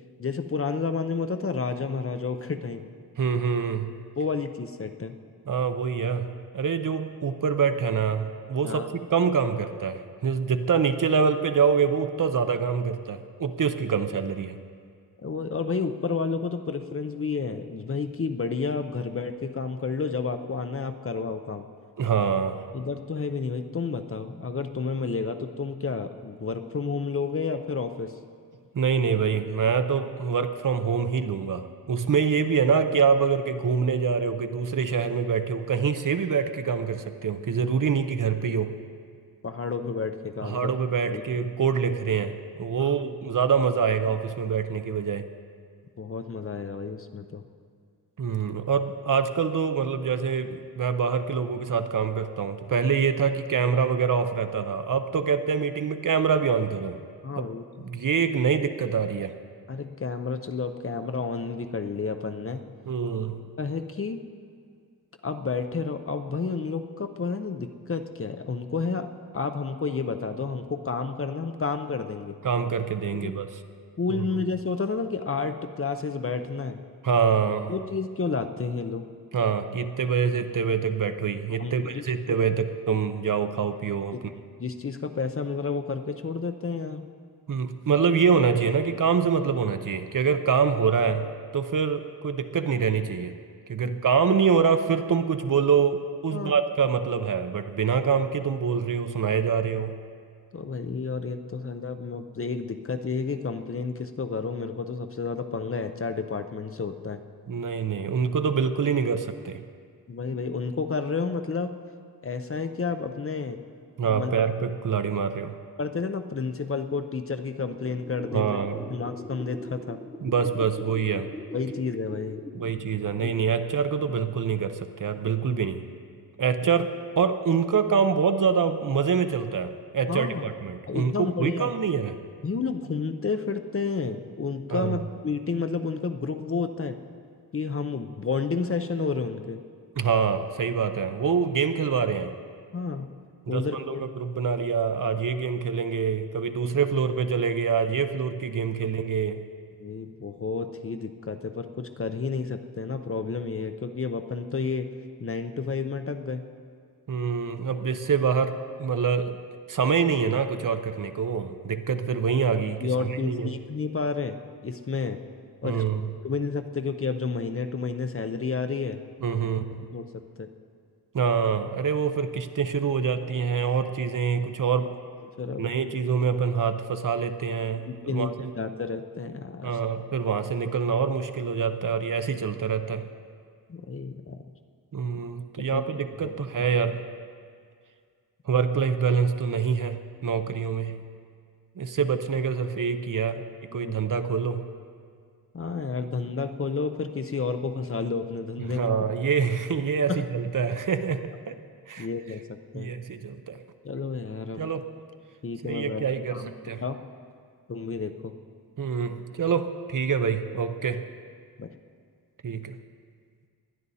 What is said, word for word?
जैसे पुराने जमाने में होता था राजा महाराजाओं के टाइम, हम्म हम्म। वो वाली चीज सेट है। हाँ वही है। अरे जो ऊपर बैठा है ना, वो सबसे हाँ कम काम करता है। जिस- जितना नीचे लेवल पे जाओगे वो उतना ज्यादा काम करता है, उतनी उसकी कम सैलरी है। वो- और भाई ऊपर वालों को तो प्रेफरेंस भी है भाई कि बढ़िया आप घर बैठ के काम कर लो, जब आपको आना है आप करवाओ काम। हाँ इधर तो है भी नहीं भाई। तुम बताओ अगर तुम्हें मिलेगा तो तुम क्या वर्क फ्रॉम होम लोगे या फिर ऑफिस? नहीं नहीं भाई, मैं तो वर्क फ्रॉम होम ही लूंगा। उसमें ये भी है ना कि आप अगर के घूमने जा रहे हो कि दूसरे शहर में बैठे हो, कहीं से भी बैठ के काम कर सकते हो, कि जरूरी नहीं कि घर पे ही हो। पहाड़ों पे बैठ के काम पहाड़ों पे करो बैठ भाई। के कोड लिख रहे हैं, वो ज्यादा मजा आएगा ऑफिस में बैठने की बजाय। बहुत मजा आएगा भाई उसमें तो। हम्म। और आजकल तो मतलब जैसे मैं बाहर के लोगों के साथ काम करता हूँ, तो पहले ये था कि कैमरा वगैरह ऑफ रहता था, अब तो कहते हैं मीटिंग में कैमरा भी ऑन करो। हाँ अब भाई। ये एक नई दिक्कत आ रही है। अरे कैमरा चलो, अब कैमरा ऑन भी कर लिया अपन ने। हम्म है कि अब बैठे रहो। अब भाई उन लोग का पता नहीं दिक्कत क्या है उनको है। आप हमको ये बता दो हमको काम करना, हम काम कर देंगे। काम करके देंगे बस। स्कूल में हम्म। जैसे होता था ना कि आर्ट क्लासेस बैठना है, वो हाँ चीज क्यों लाते हैं ये लोग? हाँ, कि इतने बजे से इतने बजे तक बैठो ही, इतने हम्म, बजे जिस से इतने बजे तक तुम जाओ खाओ पियो अपने। जिस चीज का पैसा मिल रहा है वो करके छोड़ देते हैं यार। हम्म, मतलब ये होना चाहिए ना कि काम से मतलब होना चाहिए, कि अगर काम हो रहा है तो फिर कोई दिक्कत नहीं रहनी चाहिए। कि अगर काम नहीं हो रहा फिर तुम कुछ बोलो, उस हाँ बात का मतलब है, बट बिना काम के तुम बोल रहे हो, सुनाए जा रहे हो। तो भाई, और ये तो साला अब एक दिक्कत ये है कि कंप्लेन किसको करो। मेरे को तो सबसे ज्यादा पंगा एच आर डिपार्टमेंट से होता है। नहीं नहीं, उनको तो बिल्कुल ही नहीं कर सकते। भाई भाई उनको कर रहे हो मतलब ऐसा है कि आप अपने हाँ, पैर मतलब पे कुल्हाड़ी मार रहे हो। करते थे ना प्रिंसिपल को टीचर की कंप्लेन कर दी हाँ मार्क्स कम देता था। बस बस वही है। वही चीज है भाई। वही चीज़ है। नहीं नहीं, एचआर को तो बिल्कुल नहीं कर सकते यार, बिल्कुल भी नहीं। एचआर, और उनका काम बहुत ज़्यादा मज़े में चलता है, एचआर हाँ डिपार्टमेंट, उनको एकदम कोई बढ़िया। काम नहीं है। भाई वो लोग घूमते फिरते हैं उनका हाँ मतलब मीटिंग मतलब उनका ग्रुप वो होता है कि हम बॉन्डिंग सेशन हो रहे हैं उनके। हाँ सही बात है, वो गेम खिलवा रहे हैं। हाँ दस उधर बंदों का ग्रुप बना लिया, आज ये गेम खेलेंगे, कभी दूसरे फ्लोर पे चले गए, आज ये फ्लोर की गेम खेलेंगे। ये बहुत ही दिक्कत है पर कुछ कर ही नहीं सकते ना। प्रॉब्लम ये है क्योंकि अब अपन तो ये नाइन टू फाइव में अटक गए। हम्म, अब इससे बाहर मतलब समय नहीं है ना कुछ और करने को। दिक्कत फिर वहीं आ गई कि ये और समय चीज नहीं है। सीख नहीं पा रहे इसमें, और इसको हम्म छोड़ भी नहीं सकते क्योंकि अब जो महीने टू महीने सैलरी आ रही है हम्म हम्म। छोड़ सकते। हाँ, अरे वो फिर किस्तें शुरू हो जाती हैं और चीज़ें कुछ और, फिर अब नई चीज़ों में अपन हाथ फंसा लेते हैं, फिर के वहाँ नीचे से। जाते रहते हैं यार। हाँ, फिर वहाँ से निकलना और मुश्किल हो जाता है, और ये ऐसे ही चलता रहता है। वही यार। हम्म, तो यहाँ पे दिक्कत तो है यार, वर्क लाइफ बैलेंस तो नहीं है नौकरियों में। इससे बचने का सिर्फ एक ही है कि कोई धंधा खोलो। हाँ यार धंधा खोलो फिर किसी और को फंसा लो अपने धंधे में। हाँ ये ये ऐसे ही चलता है। ये कर सकते ये हैं। ऐसे ही चलता है। चलो यार अब चलो, ठीक है, सही मैं है, क्या ही बैठता कर हूँ। सकते हैं। बताओ तुम भी देखो। हम्म, चलो ठीक है भाई, ओके। Bye. ठीक है।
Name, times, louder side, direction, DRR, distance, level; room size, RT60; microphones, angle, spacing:
voice 1, 0.2-2.8 4.2-5.1 8.6-8.9 15.2-21.7 22.7-28.1 39.4-40.7 41.1-41.2 42.8-43.0 46.0-47.4 57.2-57.8 59.7-62.6 63.6-64.2 65.2-69.1 69.3-72.3 73.1-73.3 74.0-76.8 77.7-79.0 81.6-82.0 84.1-84.2 84.6-87.1 93.8-94.0 96.3-96.5 100.5-107.2 110.1-111.7 112.2-113.6 114.1-114.3 115.8-118.4 118.9-120.0 121.5-122.4 123.2-123.3 130.1-130.5 130.9-131.7 132.4-137.0 137.5-139.6 142.7-143.1 143.5-144.0 149.8-154.9 155.2-156.4 162.8-164.4 164.6-165.2 165.6-165.8 166.2-169.0 169.4-169.5 169.9-170.1 170.4-170.5 175.4-175.6 177.9-179.8 183.7-184.4 185.6-185.8 186.2-186.3 193.7-194.0 195.5-198.9 200.1-200.2 202.0-202.9 203.8-204.7 205.4-206.5 206.8-207.0 207.7-208.3 211.6-211.7, left 5 dB, 35° left, 8 dB, 0.6 m, -31 dB
voice 2, 3.2-3.9 5.5-6.3 6.5-14.6 22.0-22.6 28.7-38.7 40.4-45.3 48.2-57.0 57.8-59.3 62.9-63.4 72.4-73.5 74.1-74.2 77.0-77.7 79.3-84.2 87.5-91.3 91.5-93.3 93.7-99.9 107.5-109.6 114.0-115.6 118.3-118.8 120.2-121.3 122.5-125.8 126.4-132.1 134.7-135.0 140.0-142.3 143.5-149.4 157.1-159.4 159.7-163.5 165.6-166.1 169.2-169.9 171.1-175.0 175.6-178.5 179.6-183.1 184.9-187.0 188.5-191.0 191.8-193.4 193.7-194.6 198.7-201.6 201.9-202.1 202.7-203.6 204.6-204.8 205.6-206.4 206.6-206.8 208.8-211.0 212.4-212.7, right 6 dB, 55° right, 9 dB, 0.7 m, -25 dB
sound 1, 116.7-116.8 117.3-123.0 123.3-124.6 125.1-125.2, left 1 dB, 10° left, 1.1 m, -42 dB
20.0 x 11.0 x 4.2 m, 2.1 s
wide cardioid pair, 145°, 38 cm